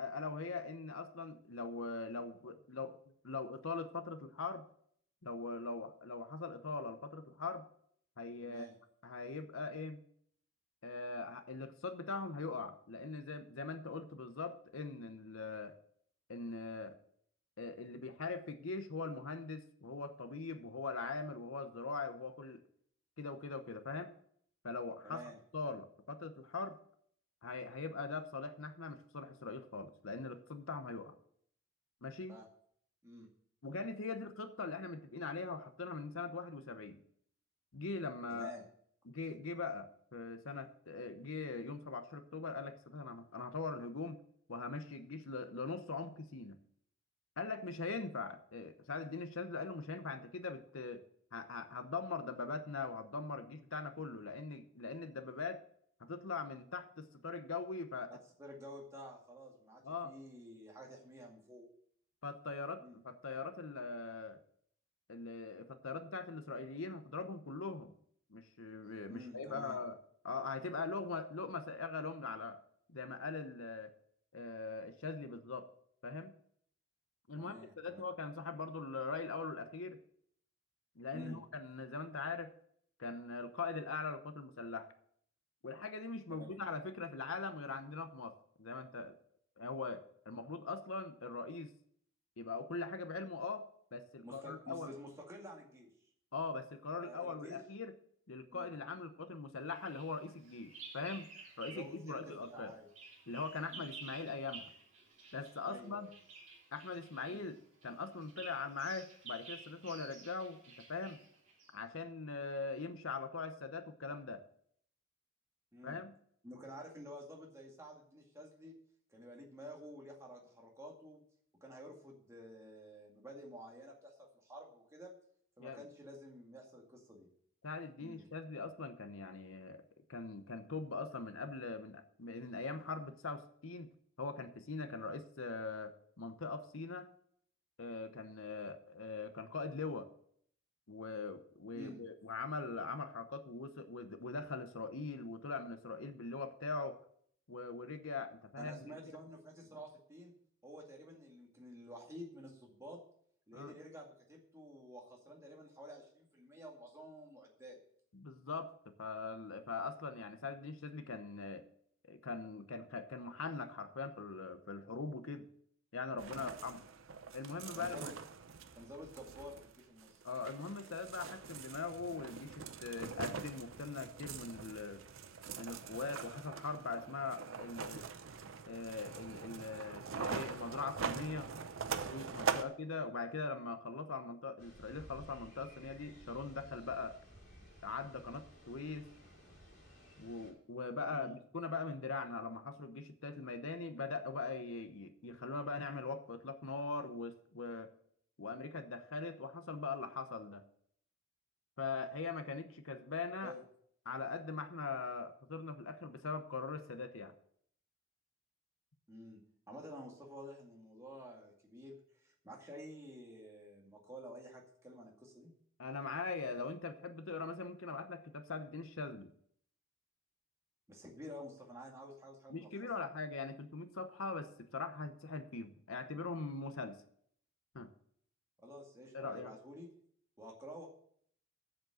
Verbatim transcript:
الا وهي ان اصلا لو لو لو لو اطاله فتره الحرب، لو لو لو حصل اطاله لفتره الحرب، هي تمام. هيبقى ايه، آه الاقتصاد بتاعهم هيقع، لان زي زي ما انت قلت بالظبط ان ال- ان آه، اللي بيحارب في الجيش هو المهندس وهو الطبيب وهو العامل وهو الزراعي وهو كل كده وكده وكده، فاهم؟ فلو حصل تمام. اطاله في فتره الحرب، هي... هيبقى ده في احنا مش في صالح اسرائيل خالص، لان الاقتصاد بتاعهم هيقع. ماشي. فاهم. امم. وكانت هي دي الخطه اللي احنا متفقين عليها وحاطينها من سنه واحد وسبعين. جه لما تمام. جه جه بقى في سنه، جه يوم سبعتاشر اكتوبر قال لك ساعتها انا انا هطور الهجوم وهمشي الجيش ل- لنص عمق سيناء. قال لك مش هينفع، إيه، سعد الدين الشاذلي قال له مش هينفع، انت كده بت ه- ه- هتدمر دباباتنا وهتدمر الجيش بتاعنا كله، لان لان الدبابات هتطلع من تحت الستار الجوي. ف هتستر الجو بتاعها خلاص، ما عادش اه فيه حاجه تحميها من فوق. فالطيارات امم. فالطيارات ال ال- فالطيارات بتاعت الاسرائيليين هتضربهم كلهم، مش مش امم. هيبقى، تمام. اه هتبقى لقمه لقمه سائغه لهم، على زي ما قال ال- آه، الشاذلي بالظبط، فاهم؟ المهم تمام. السادات هو تمام. كان صاحب برضو الرأي الأول والأخير، لان هو امم. كان زي ما انت عارف كان القائد الاعلى للقوات المسلحه. والحاجه دي مش موجوده تمام. على فكره في العالم غير عندنا في مصر، زي ما انت، هو المفروض اصلا الرئيس يبقى كل حاجه بعلمه، اه بس القرار مست- مست- الاول مستقل عن الجيش. اه بس القرار يعني الاول الجيش. والاخير للقائد امم. العام للقوات المسلحه اللي هو رئيس الجيش، فاهم؟ رئيس اللي هو الجيش ورئيس بيشرف بتاعها، الاركان، ايوه. اللي هو كان احمد اسماعيل ايامها. بس ايوه. اصلا ايوه. احمد امم. اسماعيل كان اصلا طلع على المعاش، وبعد كده السادات هو اللي رجعه، انت فاهم؟ عشان آه، يمشي على طوع السادات والكلام ده، امم. فاهم؟ انه كان عارف ان هو ضابط زي سعد الدين الشاذلي، كان يبقى ليه دماغه وليه حر- تحركاته، وكان هيرفض آه، مبادئ معينه بتحصل في الحرب وكده، فما يعني كانش لازم يحصل القصه دي. سعد الدين امم. الشاذلي اصلا كان يعني آه، كان كان توب اصلا من قبل، من من ايام حرب تسعة وستين. هو كان في سينا، كان رئيس آه، منطقه في سينا، آه، كان آه، آه، كان قائد لواء، و... و... و- امم. وعمل عمل حركات ووصل ود- ودخل اسرائيل وطلع من اسرائيل باللواء بتاعه، و... ورجع، انت انا فاهم؟ سمعت كمان انه في نكسة سبعة وستين هو تقريبا اللي يمكن الوحيد من الضباط اللي قدر اه يرجع بكتيبته وخسران تقريبا حوالي عشرين في المية ومعظمهم معدات. بالظبط. ف... فاصلا يعني سعد الدين الشاذلي كان كان كان كان محنك حرفيا في ال- في الحروب وكده، يعني ربنا يرحمه. المهم كان بقى ظابط لما كان ظابط جبار في الجيش المصري. اه المهم السادات بقى حكم دماغه، والجيش ات- اتقدم واكتمنا كتير من ال... من القوات، وحصل حرب على اسمها ال... آه، ال... ال... اسمها ايه، المزرعه الصينيه في منطقه كده. وبعد كده لما خلصوا على المنطقه، الاسرائيليين خلصوا على المنطقه الصينيه دي، شارون دخل بقى، عدى قناه السويس، و- وبقى امم. مسكونا بقى من دراعنا. لما حصروا الجيش التالت الميداني بدأوا بقى ي- ي- يخلونا بقى نعمل وقف إطلاق نار، و... و... وأمريكا اتدخلت وحصل بقى اللي حصل ده. فهي ما كانتش كسبانة ايوه. على قد ما احنا خسرنا في الآخر بسبب قرار السادات يعني. امم. عامة يا مصطفى، واضح ان الموضوع كبير. معكش اي مقالة او اي حاجة تتكلم عن القصة دي؟ أنا معايا، لو أنت بتحب تقرا مثلا ممكن أبعت لك كتاب سعد الدين الشاذلي. بس كبير قوي يا مصطفى، انا عايز عاوز عاوز حاجة مش كبير ملخصة. ولا حاجة، يعني ثلاثمائة صفحة بس، بصراحة هتتسحل فيهم، اعتبرهم مسلسل. ها، خلاص إيه قشطة، رأيك؟ ابعتهولي وهقراه.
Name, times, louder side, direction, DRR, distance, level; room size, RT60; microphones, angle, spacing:
voice 1, 0.0-3.0 3.2-4.6 5.2-7.6 8.2-8.7 9.0-10.0 10.8-15.7 16.3-17.0 17.6-22.6 23.2-24.1 24.6-25.2 25.5-26.8 27.4-31.1 32.0-32.4 33.6-37.0 37.7-38.5 39.1-44.2 44.5-46.6 47.4-51.0 51.3-55.6 56.0-58.1 59.8-60.1 62.2-64.4 65.1-67.9 68.3-70.0 70.2-72.6 72.9-73.9 74.3-75.7 76.0-76.3 77.3-80.0 81.0-82.5 83.0-84.9 85.6-89.1 89.6-91.7 92.4-93.6 93.9-94.9 96.3-97.9 98.3-101.3 101.6-102.7 103.3-104.7 105.3-106.1 106.7-111.2 111.7-114.4 115.8-116.1 125.6-125.8 127.6-129.8 130.1-133.9 134.2-137.1 137.8-140.1 140.9-147.0 147.5-149.0 153.5-153.7 158.1-161.6 162.1-165.5 165.9-166.8 167.3-168.1 170.2-175.0 175.5-178.1 178.7-181.5 182.0-187.2 187.8-189.1 190.2-197.9 198.4-200.6 201.8-203.5 204.1-207.3 215.8-219.3 222.5-227.0 227.7-227.9 229.1-229.5, left 4 dB, 85° left, 10 dB, 0.9 m, -42 dB
voice 2, 8.4-8.7 25.0-25.4 32.3-32.5 33.0-33.3 38.3-38.6 58.4-61.7 62.8-63.0 69.1-69.8 77.4-78.0 81.1-81.4 86.4-86.5 94.2-95.9 97.0-97.6 98.5-98.7 101.7-102.9 103.7-103.9 105.6-106.1 107.3-107.4 115.7-116.0 116.4-118.7 119.1-121.2 121.6-125.1 125.6-127.3 128.0-128.3 141.7-142.0 148.6-150.3 150.6-153.0 153.5-157.8 166.3-166.6 167.7-168.1 168.7-170.2 182.5-182.7 191.1-191.4 203.4-203.6 209.1-215.5 220.9-222.7 223.0-223.2 228.6-229.9 230.4-230.9, equal, 15° right, -1 dB, 2.2 m, -51 dB
Bird vocalization bird call bird song, 99.7-102.0 102.3-111.8, right 4 dB, 35° right, 3.2 m, -53 dB
sound 1, 166.2-182.6, right 5 dB, 80° right, 0.7 m, -43 dB
sound 2, 184.6-190.5, equal, 40° left, 4.9 m, -58 dB
7.6 x 7.4 x 7.8 m, 0.63 s
head